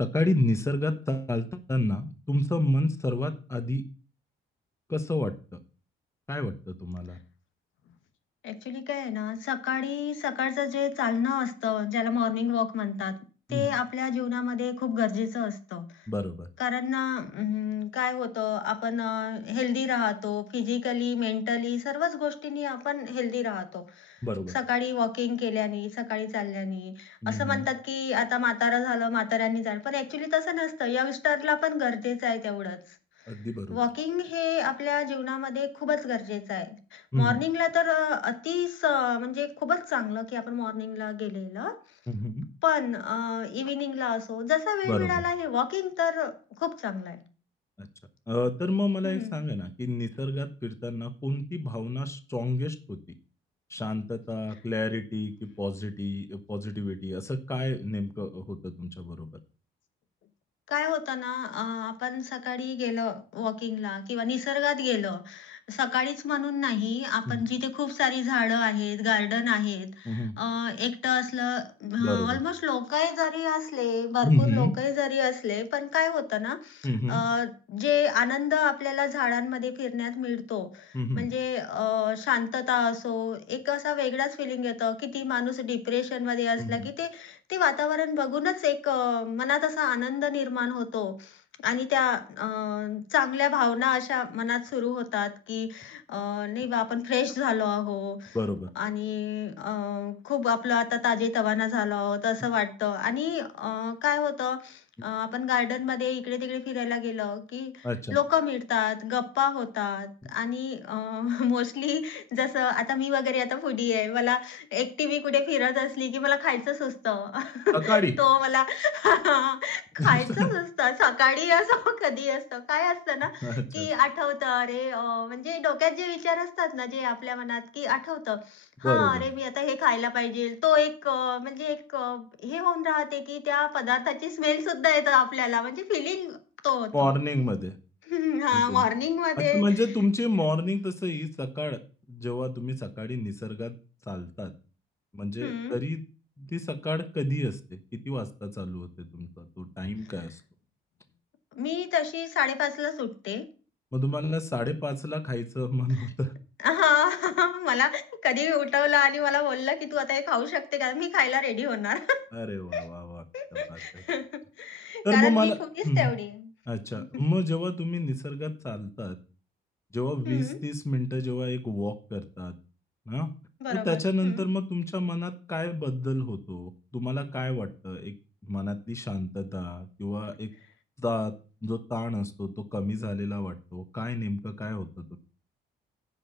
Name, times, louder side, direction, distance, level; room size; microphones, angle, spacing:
voice 1, 0.0-3.8 4.9-5.3 6.3-7.2 13.5-13.7 16.1-16.5 24.2-24.5 27.2-27.7 33.3-33.8 37.1-37.4 42.1-42.5 44.9-45.2 47.8-47.9 48.3-53.0 53.7-59.3 67.3-67.4 70.0-70.3 72.0-72.4 74.2-74.7 76.8-77.2 80.9-81.3 86.6-86.9 98.3-98.7 107.8-108.2 117.7-118.1 120.0-120.5 123.4-123.9 128.8-129.3 136.9-137.8 138.5-138.8 139.4-141.8 142.1-143.7 144.1-144.5 145.1-146.0 146.4-150.4 153.9-156.3 162.3-163.2 163.5-163.8 165.0-165.5 165.8-166.1 166.7-169.2 169.9-172.5 173.1-173.3 173.7-178.1 178.5-180.5 181.0-181.3 181.6-185.2, left 2 dB, 15° left, 1.2 m, -29 dB
voice 2, 8.4-13.2 13.5-15.9 16.6-24.2 24.5-32.8 33.3-33.4 33.7-41.8 42.6-46.3 46.6-47.2 49.0-49.4 60.7-91.4 91.6-98.4 98.8-136.4 136.6-137.1 138.1-139.6 145.4-145.8 151.5-153.5 156.0-156.1 156.6-162.2 162.7-162.8 163.3-165.5 166.0-166.5 167.0-167.1 170.2-170.6 173.6-174.4, left 9 dB, 75° left, 1.1 m, -28 dB
9.8 x 5.2 x 6.8 m
cardioid pair, 90°, 20 cm